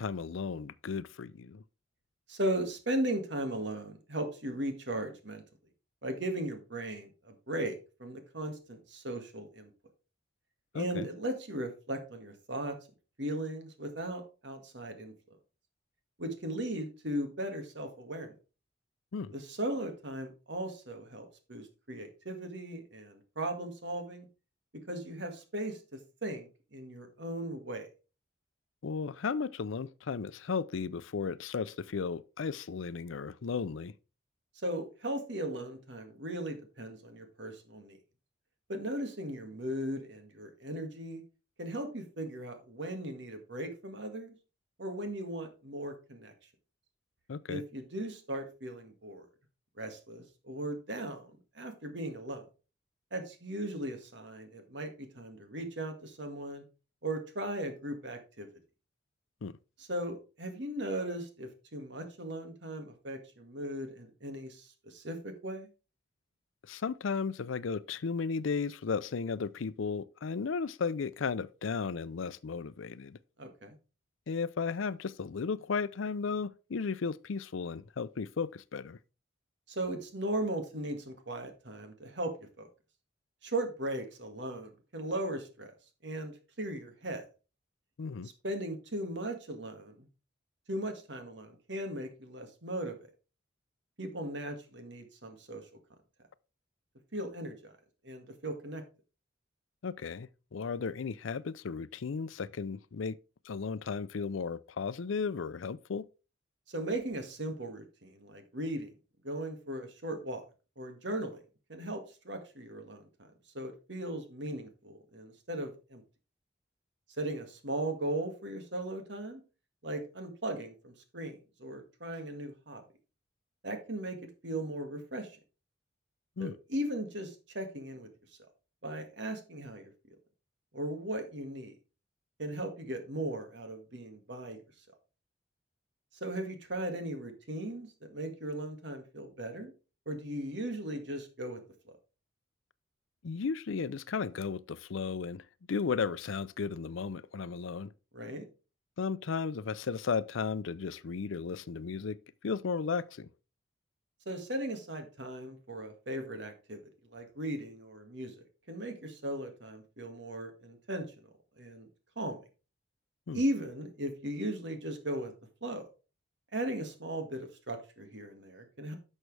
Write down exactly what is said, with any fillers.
Time alone good for you? So, spending time alone helps you recharge mentally by giving your brain a break from the constant social input. And Okay. it lets you reflect on your thoughts and feelings without outside influence, which can lead to better self awareness. Hmm. The solo time also helps boost creativity and problem solving because you have space to think in your own way. Well, how much alone time is healthy before it starts to feel isolating or lonely? So, healthy alone time really depends on your personal needs. But noticing your mood and your energy can help you figure out when you need a break from others or when you want more connection. Okay. If you do start feeling bored, restless, or down after being alone, that's usually a sign it might be time to reach out to someone or try a group activity. Hmm. So, have you noticed if too much alone time affects your mood in any specific way? Sometimes, if I go too many days without seeing other people, I notice I get kind of down and less motivated. Okay. If I have just a little quiet time, though, usually feels peaceful and helps me focus better. So, it's normal to need some quiet time to help you focus. Short breaks alone can lower stress and clear your head. Hmm. Spending too much alone, too much time alone, can make you less motivated. People naturally need some social contact to feel energized and to feel connected. Okay. Well, are there any habits or routines that can make alone time feel more positive or helpful? So, making a simple routine like reading, going for a short walk, or journaling can help structure your alone time so it feels meaningful instead of empty. Setting a small goal for your solo time, like unplugging from screens or trying a new hobby, that can make it feel more refreshing. So, Hmm. even just checking in with yourself by asking how you're feeling or what you need can help you get more out of being by yourself. So, have you tried any routines that make your alone time feel better? Or do you usually just go with the flow? Usually, I just kind of go with the flow and do whatever sounds good in the moment when I'm alone. Right? Sometimes, if I set aside time to just read or listen to music, it feels more relaxing. So, setting aside time for a favorite activity like reading or music can make your solo time feel more intentional and calming, Hmm. even if you usually just go with the flow. Adding a small bit of structure here and there can help.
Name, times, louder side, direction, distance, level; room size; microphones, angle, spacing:
voice 1, 0.0-1.6 10.7-11.1 19.1-19.3 28.8-33.9 47.3-47.6 59.4-59.6 66.6-73.2 74.3-79.0 88.0-88.3 99.8-103.2 103.4-106.0 126.4-126.6 143.2-147.9 149.0-152.2 152.4-153.3 163.3-163.4, left 5 dB, 90° left, 0.5 m, -35 dB
voice 2, 2.3-5.4 6.0-9.7 10.7-12.8 13.2-15.1 16.2-18.3 19.3-24.3 24.9-27.9 34.6-38.0 38.7-41.2 41.6-44.4 44.8-46.3 47.5-49.3 49.8-52.4 53.1-56.6 57.0-58.5 59.8-65.7 73.4-73.8 79.7-82.7 83.4-85.7 86.0-87.2 88.4-90.1 90.7-93.0 94.0-95.7 97.1-97.7 98.0-98.8 106.7-108.9 109.2-110.4 110.8-111.4 111.7-113.1 113.5-116.0 117.2-119.4 119.8-122.8 123.6-125.4 126.4-128.1 128.8-129.9 130.7-131.7 132.4-134.6 136.2-139.7 140.1-141.6 148.1-148.5 154.3-158.3 158.7-161.1 161.6-161.9 162.2-162.4 163.3-165.3 165.6-165.8 166.5-169.0, right 1 dB, 70° right, 1.9 m, -37 dB
11.0 x 6.5 x 3.3 m
head